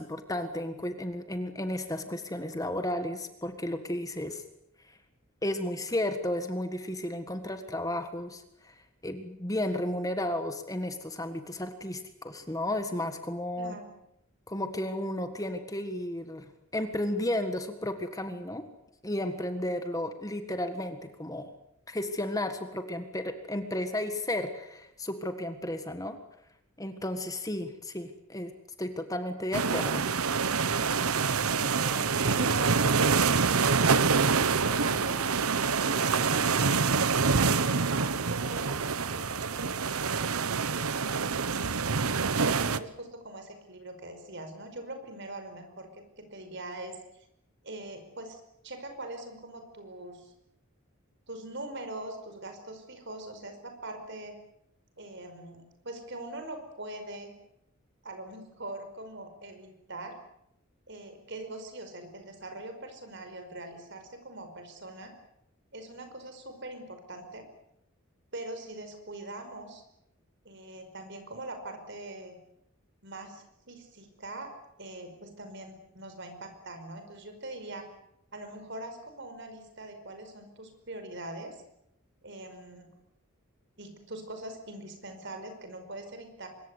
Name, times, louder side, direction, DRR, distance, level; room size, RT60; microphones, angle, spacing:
voice 1, 0.0-4.4 5.4-8.7 9.0-13.7 14.5-16.4 16.7-18.6 19.0-21.5 21.9-26.2 26.8-28.5 28.8-30.1, left 1 dB, 15° left, 8 dB, 1.6 m, -33 dB
voice 2, 13.5-13.9 31.4-35.2 35.8-36.6 37.3-41.1 41.9-47.0 47.6-50.3 51.3-54.3 55.0-57.3 58.0-60.1 60.9-65.1 65.7-67.4 68.3-69.8 70.4-72.4 73.0-74.5 74.8-77.9 78.3-81.5 82.2-82.9 83.8-86.5, right 2 dB, 55° right, 7 dB, 5.2 m, -42 dB
sound 1, 29.5-42.8, right 5 dB, 90° right, 1.1 m, -26 dB
25.0 x 22.5 x 8.2 m, 0.79 s
head